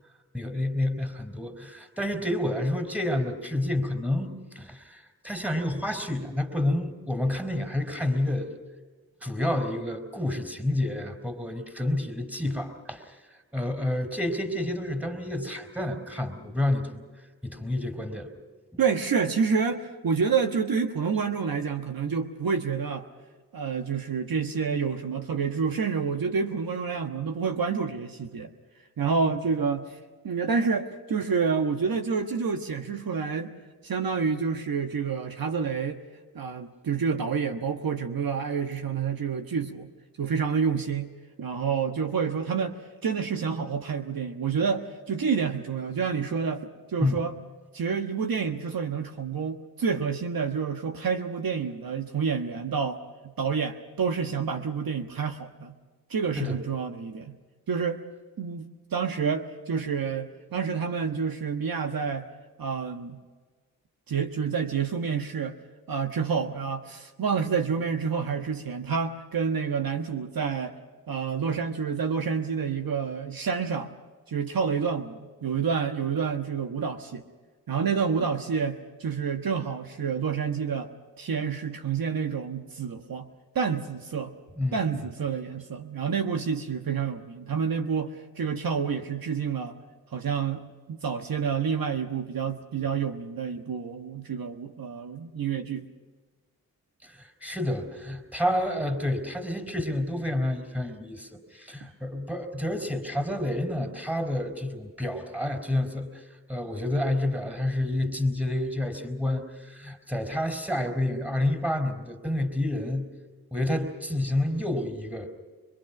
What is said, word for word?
那个那那那很多。但是对于我来说，这样的致敬可能它像是一个花絮一样，它不能我们看电影还是看一个主要的一个故事情节，包括你整体的技法，呃呃，这这这些都是当成一个彩蛋看的。我不知道你同你同意这观点吗？对，是，其实我觉得，就对于普通观众来讲，可能就不会觉得，呃，就是这些有什么特别之处，甚至我觉得对于普通观众来讲，可能都不会关注这些细节。然后这个，嗯，但是就是我觉得，就是这就显示出来，相当于就是这个查泽雷啊、呃就是这个导演，包括整个《爱乐之城》它的这个剧组，就非常的用心。然后就或者说他们真的是想好好拍一部电影，我觉得就这一点很重要。就像你说的，就是说。其实一部电影之所以能成功，最核心的就是说拍这部电影的从演员到导演都是想把这部电影拍好的，这个是很重要的一点。就是嗯，当时就是当时他们就是米娅在呃结就是在结束面试啊、呃、之后啊、呃，忘了是在结束面试之后还是之前，他跟那个男主在呃洛杉就是在洛杉矶的一个山上就是跳了一段舞，有一段有一段这个舞蹈戏。然后那段舞蹈戏就是正好是洛杉矶的天是呈现那种紫黄淡紫色淡紫色的颜色，然后那部戏其实非常有名，他们那部这个跳舞也是致敬了好像早些的另外一部比较比较有名的一部这个呃音乐剧。是的，他呃，对他这些致敬都非常非常非常有意思，呃不，而且查泽雷呢，他的这种表达呀，就像是。呃，我觉得爱之表达它是一个进阶的一个爱情观，在他下一部电影二零一八年的《登月敌人》，我觉得他进行了又一个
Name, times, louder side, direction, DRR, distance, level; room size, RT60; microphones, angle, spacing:
voice 1, 0.3-8.5 9.2-13.2 13.5-17.0 17.4-18.3 47.0-47.2 56.3-56.6 84.6-84.8 97.0-106.1 106.5-113.1 113.5-115.3, left 1 dB, 5° right, 7 dB, 4.3 m, -29 dB
voice 2, 18.8-23.1 23.5-28.5 29.0-30.0 30.2-33.5 33.8-36.0 36.3-39.9 40.2-41.1 41.4-47.3 47.7-55.7 56.1-57.4 57.7-58.0 58.4-58.7 58.9-62.3 62.6-63.2 64.1-65.6 65.9-70.8 71.1-73.9 74.3-77.2 77.7-83.3 83.5-84.3 84.7-89.8 90.1-95.8, right 6 dB, 65° right, 6 dB, 1.4 m, -28 dB
25.0 x 23.0 x 6.0 m, 1.4 s
cardioid pair, 50°, 38 cm